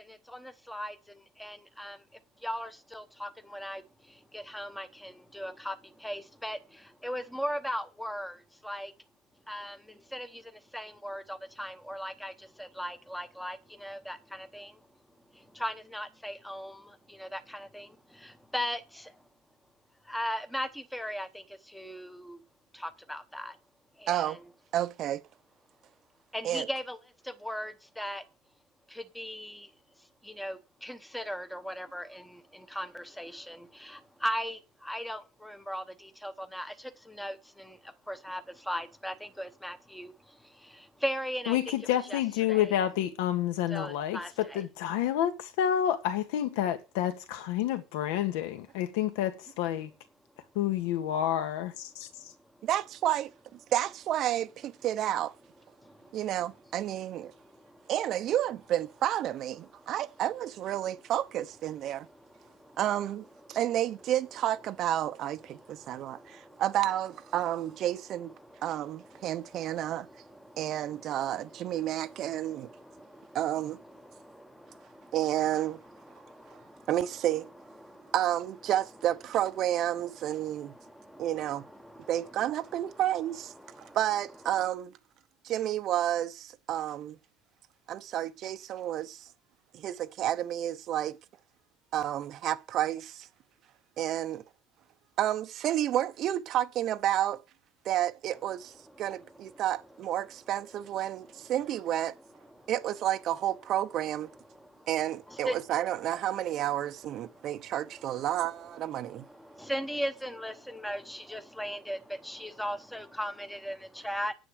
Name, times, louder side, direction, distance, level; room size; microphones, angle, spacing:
voice 1, 0.0-2.0 2.4-8.9 9.5-14.8 15.3-19.2 20.0-22.4 22.7-23.6 24.0-24.4 26.3-27.0 27.2-28.2 28.9-29.7 30.0-41.7 42.1-42.2 42.5-42.7 43.7-44.6 55.8-56.2 57.3-57.9 59.8-59.9 61.9-62.8 63.5-63.6 65.5-66.6 68.4-73.4 73.7-75.2 75.9-76.9 77.8-78.1 80.1-82.3 82.7-82.8 83.6-84.0 84.5-84.6 98.9-99.3 101.1-101.5 102.5-102.7 104.5-104.9 105.3-105.6 107.2-107.7 108.1-108.4 108.9-114.3, equal, ahead, 0.9 m, -39 dB
voice 2, 24.1-24.4 24.7-25.2 26.4-26.7 52.6-53.3 53.7-55.3 56.1-57.3 57.9-62.1 62.8-68.3 68.6-70.1 70.6-72.7 73.3-73.8 75.1-75.8 76.9-77.5 78.1-80.7 81.2-81.6 82.1-85.0 85.4-87.2 87.9-89.3 89.7-91.2 91.9-93.3 94.0-94.4 95.2-97.4 97.8-102.1 102.7-104.3 104.9-109.2, right 12 dB, 35° right, 0.7 m, -30 dB
voice 3, 41.5-49.9 50.6-52.1, left 11 dB, 80° left, 1.8 m, -29 dB
10.0 x 8.8 x 6.4 m
cardioid pair, 175°, 0 cm